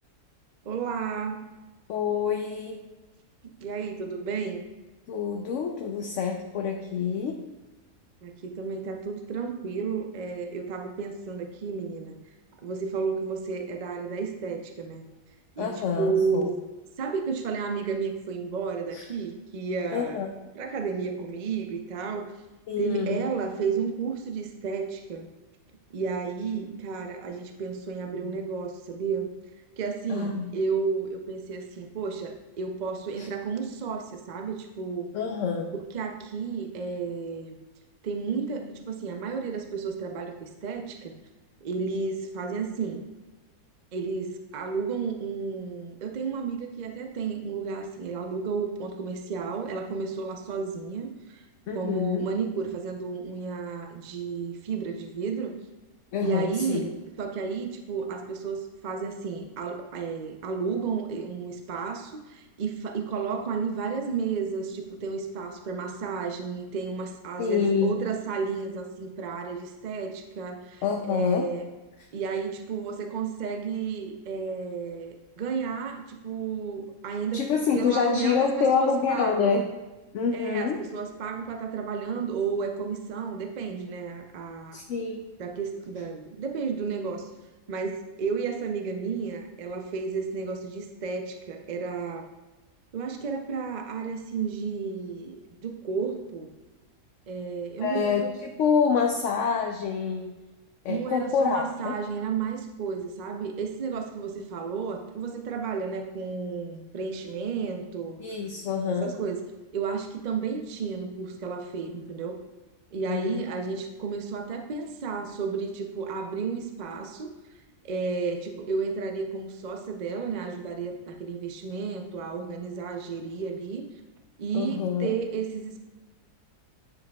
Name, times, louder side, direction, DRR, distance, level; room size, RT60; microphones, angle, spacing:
voice 1, 0.6-1.4 3.6-4.6 8.2-12.2 12.6-15.0 15.6-16.6 17.0-20.2 20.5-22.3 22.8-25.3 25.9-29.3 29.8-35.1 35.7-37.6 38.0-41.1 41.6-43.1 43.9-51.4 51.7-55.5 56.2-56.9 57.2-71.7 72.1-77.4 77.7-79.6 80.3-84.8 85.4-87.3 87.7-92.3 92.9-96.5 97.3-98.3 100.9-108.2 109.0-112.4 112.9-117.3 117.8-123.8 124.4-125.8, right 5 dB, 80° right, 4 dB, 0.4 m, -32 dB
voice 2, 1.9-2.8 5.1-7.5 15.6-16.5 18.9-19.0 19.9-20.3 22.7-23.2 30.1-30.5 33.2-33.3 35.1-35.7 51.7-52.2 56.1-56.9 67.4-68.0 70.8-71.5 77.3-79.6 80.1-80.8 84.7-85.3 97.8-100.4 100.8-102.0 108.2-109.1 113.1-113.4 124.5-125.1, left 6 dB, 65° left, 3 dB, 0.8 m, -27 dB
9.7 x 4.8 x 2.3 m, 1.2 s
omnidirectional pair, 1.7 m